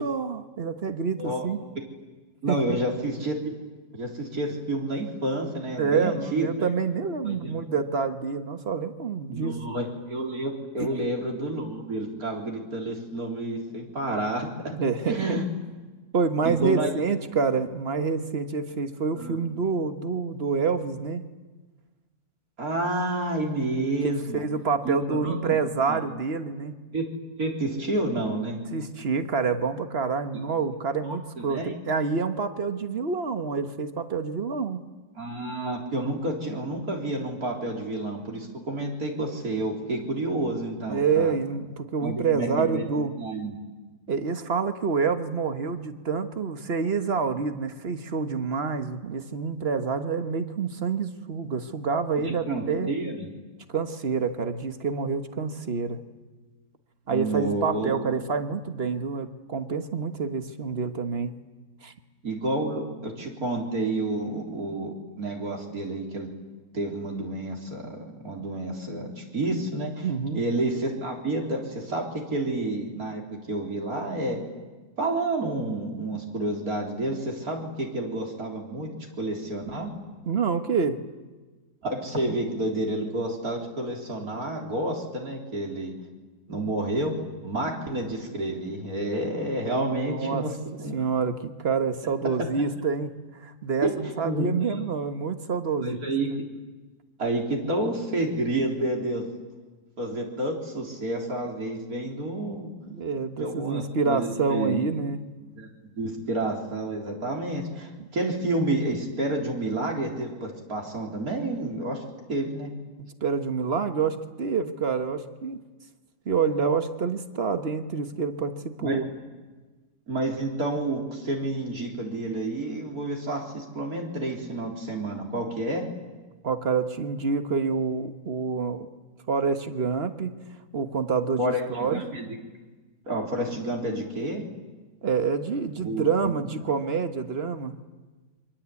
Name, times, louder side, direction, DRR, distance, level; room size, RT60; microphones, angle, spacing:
voice 1, 0.0-1.6 2.5-2.8 5.8-9.6 10.8-11.0 14.7-15.4 16.1-21.2 24.0-26.8 28.7-34.8 40.9-43.1 44.1-52.9 53.7-56.0 57.1-61.3 61.8-61.9 70.0-70.4 80.3-81.0 89.8-90.5 90.9-96.0 102.8-105.2 113.0-115.6 116.2-119.0 126.4-128.9 129.3-130.3 130.7-132.0 135.0-137.7, right 5 dB, 40° right, 8 dB, 1.5 m, -27 dB
voice 2, 2.4-3.5 3.9-6.7 7.2-7.6 9.3-14.5 15.1-15.4 16.4-16.9 19.2-19.4 22.6-24.4 24.8-25.4 25.9-26.0 26.9-27.1 27.4-28.6 31.0-31.8 35.2-41.3 42.0-42.8 43.2-43.6 52.2-53.3 57.1-58.0 62.2-66.3 66.7-70.1 70.3-73.2 73.5-74.4 75.0-79.9 81.8-85.9 86.5-87.2 87.4-90.5 90.8-91.0 93.8-93.9 94.2-94.8 95.8-96.3 97.2-99.2 100.0-102.7 103.4-104.9 105.5-105.7 106.0-112.0 112.3-112.7 118.8-119.0 120.1-125.9 131.4-132.3 133.1-134.4 135.8-136.4, right 2 dB, 55° right, 0 dB, 4.3 m, -29 dB
28.0 x 25.0 x 8.5 m, 1.3 s
omnidirectional pair, 1.8 m